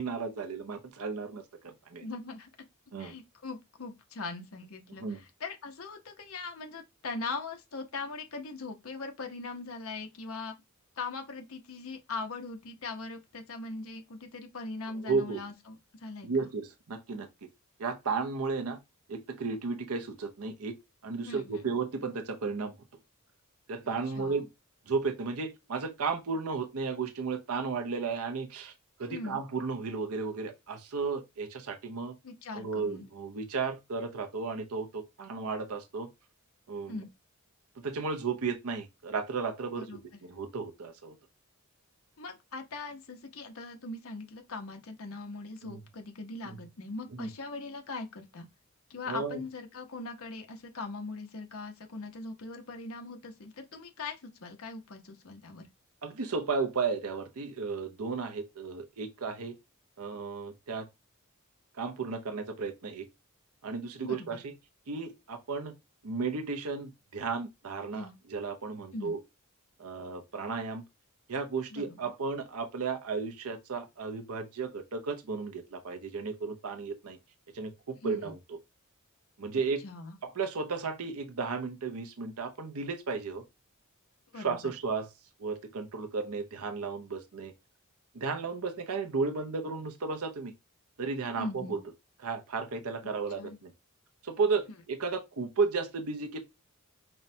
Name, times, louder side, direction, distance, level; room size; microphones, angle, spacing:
voice 1, 0.0-2.0 2.9-3.1 5.0-5.2 15.0-15.4 16.2-17.5 17.8-18.8 19.1-20.7 21.0-22.8 23.7-24.5 24.9-28.7 29.0-32.1 32.5-36.1 36.7-37.0 37.8-41.1 45.6-45.8 46.4-46.6 47.2-47.3 49.1-49.4 56.0-59.6 60.0-60.9 61.8-63.0 63.6-64.5 64.9-65.8 66.0-69.2 69.8-70.8 71.3-77.2 77.5-78.4 79.4-79.8 80.2-83.4 84.3-85.1 85.4-87.5 88.1-90.5 91.0-91.8 92.2-93.7 94.2-96.4, right 4 dB, 80° right, 0.7 m, -34 dB
voice 2, 2.0-2.5 3.0-10.5 11.0-16.5 21.2-21.6 24.2-24.5 29.1-29.4 32.2-33.1 36.9-37.1 39.7-40.0 42.2-48.5 48.9-55.7 64.0-64.4 67.9-68.2 68.9-69.2 71.7-72.1 78.0-78.3 79.8-80.2 84.3-84.7 91.4-91.8 93.4-93.6, left 3 dB, 70° left, 0.9 m, -40 dB
5.4 x 2.2 x 2.6 m
head